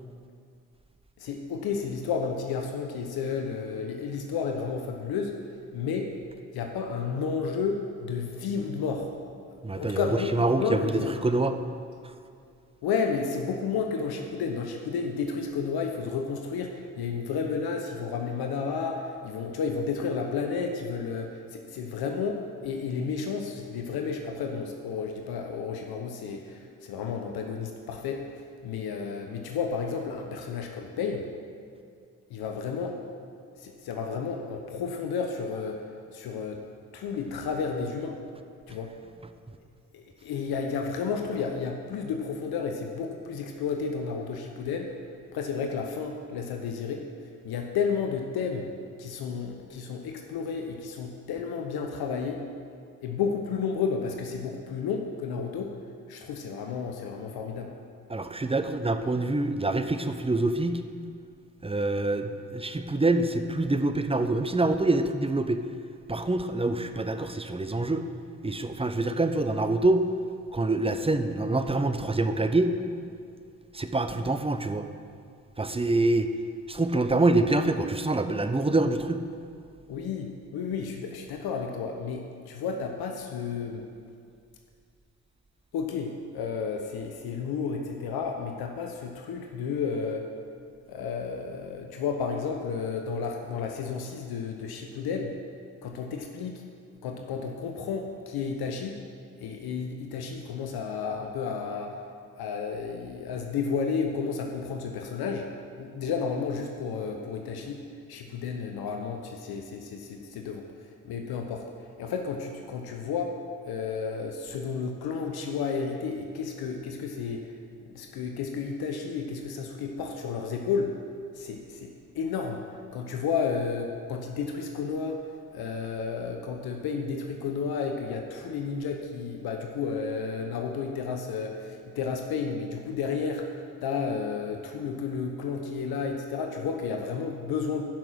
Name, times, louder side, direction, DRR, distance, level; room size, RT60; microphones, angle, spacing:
voice 1, 1.2-5.4 5.7-6.1 6.5-9.1 9.5-11.1 12.8-28.3 28.6-31.3 32.3-33.0 33.6-35.8 36.1-36.6 36.9-38.2 38.7-38.9 39.9-44.9 45.3-47.1 47.4-48.7 49.0-52.4 53.0-55.7 56.1-57.7 79.9-83.8 85.7-90.3 90.9-95.3 95.8-96.6 97.0-99.0 99.4-102.0 102.4-105.5 105.8-107.8 108.1-110.6 111.0-111.6 112.0-113.3 113.7-117.5 117.8-120.9 121.4-122.6 122.9-125.2 125.5-133.5 133.8-137.8, left 5 dB, 75° left, 3 dB, 0.9 m, -32 dB
voice 2, 9.6-10.9 11.2-11.6 12.0-12.1 58.1-60.8 61.6-65.6 66.1-68.0 68.4-70.1 70.5-72.7 73.7-74.9 75.6-76.3 76.7-79.2, right 2 dB, 15° right, 8 dB, 0.8 m, -26 dB
10.5 x 5.8 x 6.3 m, 2.3 s
hypercardioid pair, 40°, 38 cm